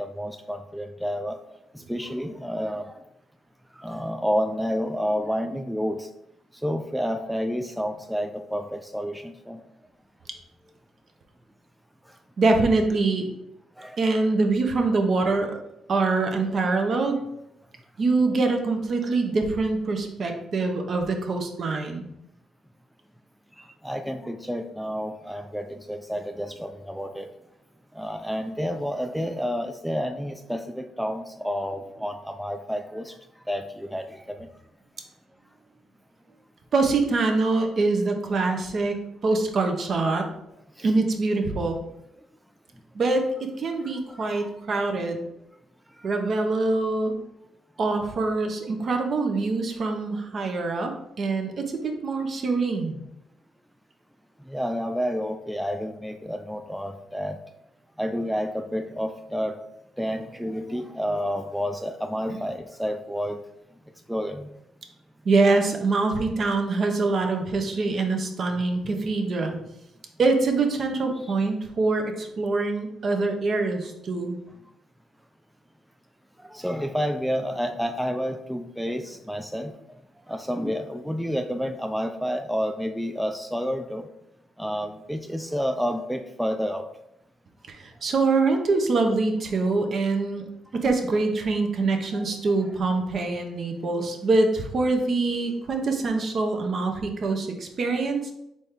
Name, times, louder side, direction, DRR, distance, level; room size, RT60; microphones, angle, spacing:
voice 1, 0.0-1.4 1.9-2.9 3.8-6.1 6.6-9.6 13.8-14.0 23.8-27.3 27.9-33.1 33.5-34.5 40.8-40.9 44.1-44.5 46.0-46.1 54.5-57.4 58.0-59.6 60.0-63.4 64.1-64.5 67.8-68.0 71.1-71.3 76.5-79.7 80.3-84.1 84.6-86.8 92.1-92.3, equal, ahead, 6 dB, 0.3 m, -30 dB
voice 2, 12.4-13.3 14.0-15.6 15.9-17.2 18.0-22.1 36.7-40.3 40.8-41.8 42.9-45.3 46.0-47.1 47.8-53.0 62.3-62.4 65.2-69.6 70.2-74.4 87.7-90.4 90.7-98.3, right 3 dB, 50° right, 4 dB, 0.7 m, -24 dB
4.2 x 3.2 x 3.6 m, 0.82 s
cardioid pair, 90°, 0 cm